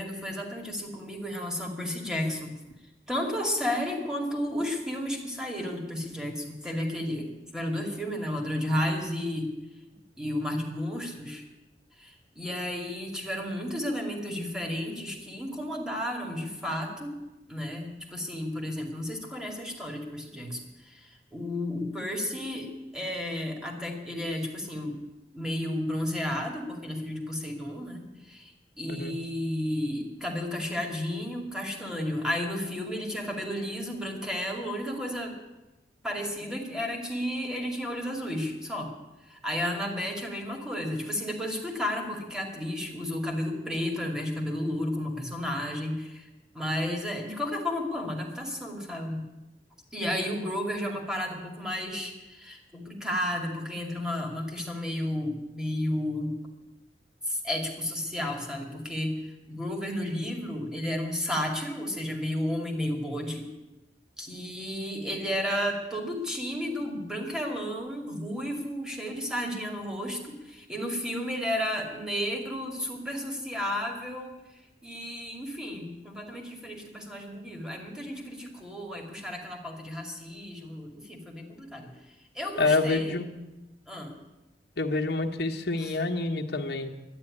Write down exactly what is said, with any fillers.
Foi exatamente assim comigo em relação a Percy Jackson. Tanto a série quanto os filmes que saíram do Percy Jackson. Teve aquele. Tiveram dois filmes, né? O Ladrão de Raios e, e O Mar de Monstros. E aí tiveram muitos elementos diferentes que incomodaram de fato, né? Tipo assim, por exemplo, não sei se tu conhece a história de Percy Jackson. O, o Percy é até ele é tipo assim, meio bronzeado, porque ele é filho de Poseidon, né? Uhum. E cabelo cacheadinho, castanho. Aí no filme ele tinha cabelo liso, branquelo, a única coisa parecida era que ele tinha olhos azuis, só. Aí a Annabeth é a mesma coisa. Tipo assim, depois explicaram por que que a atriz usou cabelo preto ao invés de cabelo louro como a personagem. Mas, é, de qualquer forma, pô, é uma adaptação, sabe? E aí o Grover já é uma parada um pouco mais complicada, porque entra uma, uma questão meio, meio ético-social, sabe? Porque Grover no livro, ele era um sátiro, ou seja, meio homem, meio bode, que ele era todo tímido, branquelão, ruivo, cheio de sardinha no rosto, e no filme ele era negro, super sociável e, enfim, completamente diferente do personagem do livro. Aí muita gente criticou, aí puxaram aquela pauta de racismo, enfim, foi bem complicado. Eu É, eu vejo, gostei. Ah, eu vejo muito isso em anime também.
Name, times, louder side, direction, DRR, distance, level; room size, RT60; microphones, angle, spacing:
voice 1, 0.0-2.5 3.1-9.5 10.2-11.4 12.0-17.1 17.5-25.0 25.3-35.4 36.0-38.9 39.2-46.3 46.5-49.2 49.9-56.4 57.2-63.5 64.2-81.9 82.3-83.1 83.9-84.1 85.8-86.0, left 1 dB, 5° right, 1 dB, 2.3 m, -32 dB
voice 2, 82.6-83.3 84.8-86.9, left 3 dB, 65° left, 3 dB, 1.4 m, -27 dB
12.0 x 9.6 x 9.8 m, 1.0 s
head